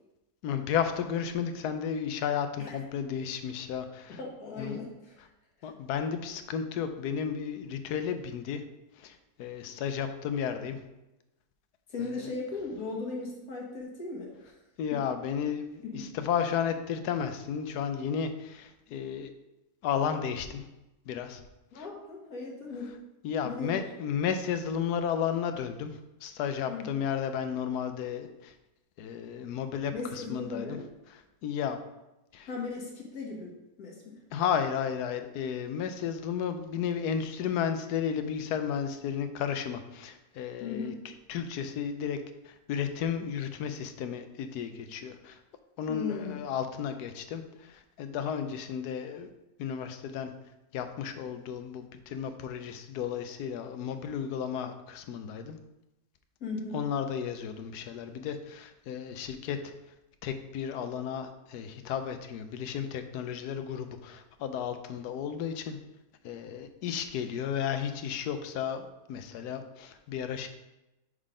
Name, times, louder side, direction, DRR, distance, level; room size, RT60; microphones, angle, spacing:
voice 1, 0.4-4.2 4.6-4.8 5.6-8.6 9.0-10.8 12.0-12.3 14.8-19.3 19.8-20.7 21.1-21.4 21.7-21.9 23.2-28.5 29.0-30.8 31.1-31.8 32.3-32.5 34.3-40.9 41.3-42.2 42.4-45.4 45.8-49.3 49.6-50.3 50.7-55.6 56.7-59.7 60.2-65.8 66.2-70.5, left 8 dB, 85° left, 9 dB, 1.2 m, -33 dB
voice 2, 4.1-5.2 5.6-5.7 11.9-14.6 14.9-15.0 15.8-16.1 21.7-22.9 23.4-23.8 26.7-26.9 29.9-30.8 32.5-34.2 40.6-41.0 45.9-46.4 56.4-56.8, left 4 dB, 65° left, -2 dB, 1.8 m, -37 dB
6.5 x 3.7 x 4.9 m, 0.96 s
omnidirectional pair, 1.7 m